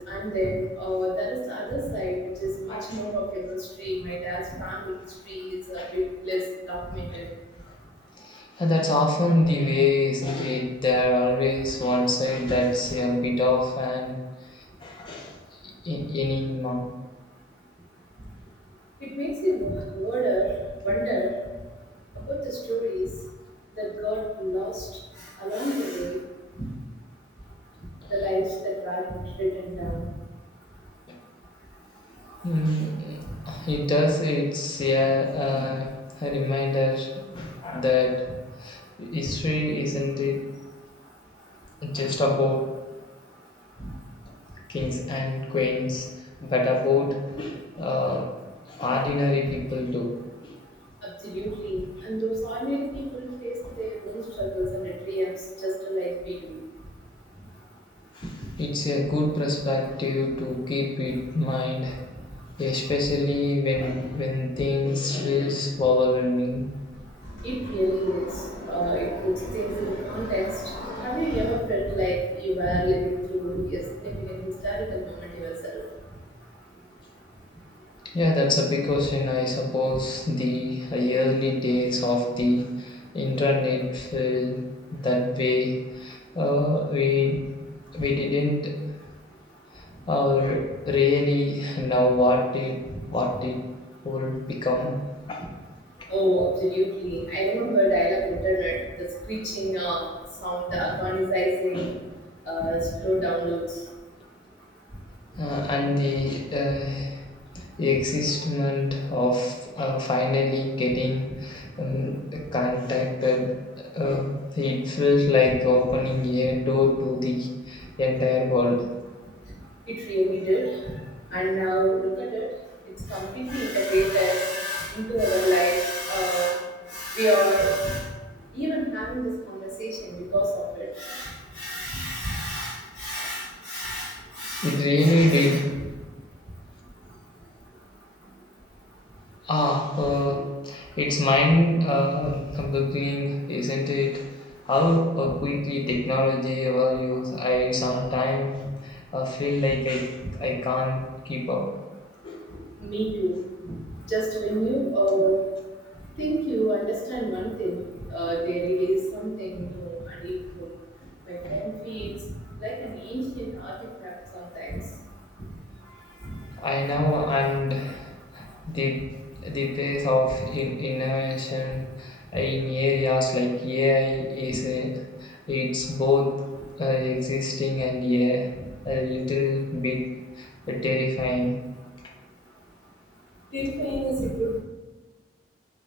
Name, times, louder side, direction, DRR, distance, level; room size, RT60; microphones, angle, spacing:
voice 1, 0.1-4.9 5.3-7.3 19.0-20.6 20.8-21.3 22.1-23.1 23.8-24.9 25.4-26.2 28.1-30.1 43.8-43.9 51.0-55.3 55.6-56.5 58.4-58.5 67.4-68.3 68.6-70.5 71.0-75.8 96.1-100.1 100.4-101.9 102.4-103.8 119.9-120.8 121.3-122.5 123.1-126.6 126.9-128.1 128.5-135.6 145.2-145.3 152.8-153.4 153.6-153.7 154.1-155.4 156.2-157.8 158.1-160.6 161.3-162.1 162.6-163.7 164.0-164.8 166.2-166.3 166.9-167.1 167.4-167.6 183.5-184.6, right 1 dB, 75° left, -8 dB, 1.1 m, -28 dB
voice 2, 2.7-3.0 5.8-5.9 8.2-14.2 14.5-15.4 15.8-16.8 28.0-28.1 31.1-31.2 32.4-38.2 38.6-40.4 41.8-42.6 44.7-46.1 46.4-48.2 48.7-50.1 50.4-50.6 58.1-58.2 58.6-62.0 62.6-66.7 78.1-84.6 84.9-87.4 87.9-88.7 89.7-92.8 93.1-93.6 94.0-95.0 95.3-95.4 100.9-101.0 101.7-101.9 105.4-107.2 107.5-118.9 133.2-133.3 134.6-135.7 139.4-144.3 144.6-150.1 150.4-151.7 152.2-152.7 161.4-161.6 166.6-169.0 169.4-174.9 175.2-176.5 176.8-178.5 178.8-180.0 180.4-181.6, left 2 dB, 25° left, 0 dB, 0.3 m, -25 dB
sound 1, 66.9-71.6, left 1 dB, 55° left, 0.8 m, -38 dB
2.4 x 2.0 x 2.9 m, 1.2 s
head